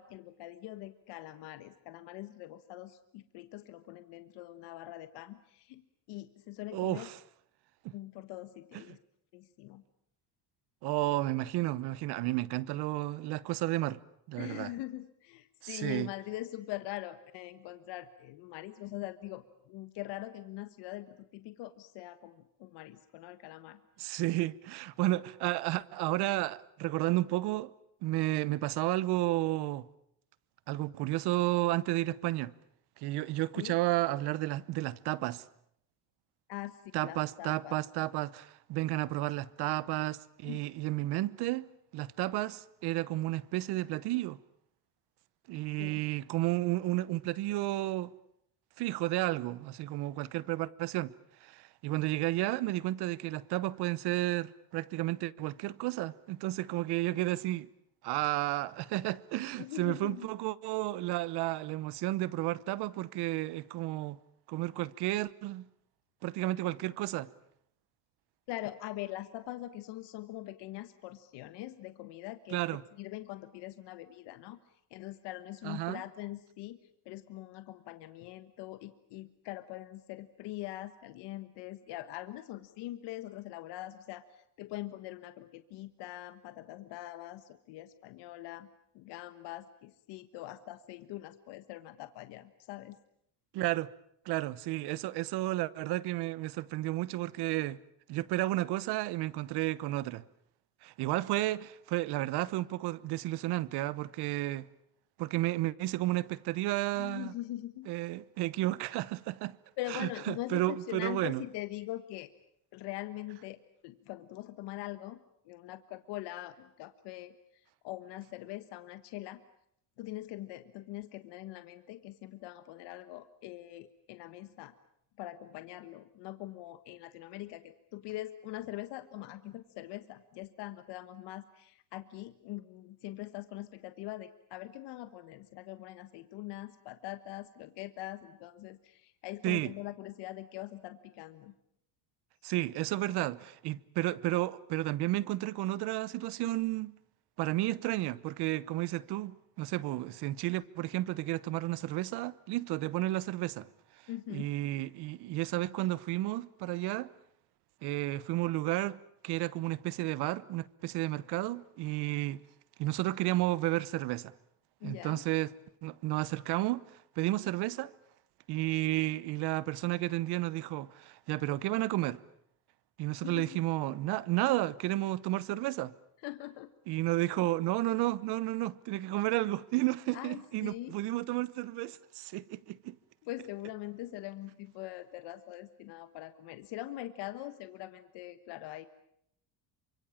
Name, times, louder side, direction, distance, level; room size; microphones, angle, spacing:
voice 1, 0.0-5.8 6.1-7.1 7.9-9.0 9.3-9.8 14.4-23.8 33.5-33.8 36.5-37.8 40.4-40.6 45.8-46.0 59.6-60.3 68.5-72.6 72.9-74.6 74.9-76.8 77.0-88.7 88.9-93.0 106.9-107.9 109.8-112.3 112.7-117.4 117.8-119.4 120.0-124.7 125.2-141.5 154.1-154.5 164.8-165.2 173.2-173.6 176.2-176.7 180.1-181.0 183.2-188.9, left 15 dB, 75° left, 1.4 m, -43 dB
voice 2, 6.7-7.1 10.8-14.0 14.3-14.7 15.6-16.1 24.0-27.7 28.0-29.9 30.7-32.5 33.0-35.4 36.9-41.7 41.9-44.4 45.5-48.1 48.8-51.1 51.4-57.7 58.0-64.2 64.5-65.6 66.2-67.3 72.5-72.8 75.6-76.0 93.5-93.9 94.3-97.8 98.1-100.2 100.8-104.7 105.2-107.3 107.9-109.5 110.0-111.4 139.4-139.7 142.4-146.9 147.4-153.7 154.3-157.1 157.8-159.0 159.2-162.4 162.8-164.3 164.8-165.5 165.8-166.9 167.2-167.9 168.5-172.2 173.0-175.9 176.9-183.0, right 17 dB, 65° right, 1.1 m, -32 dB
28.0 x 25.0 x 7.3 m
cardioid pair, 160°, 42 cm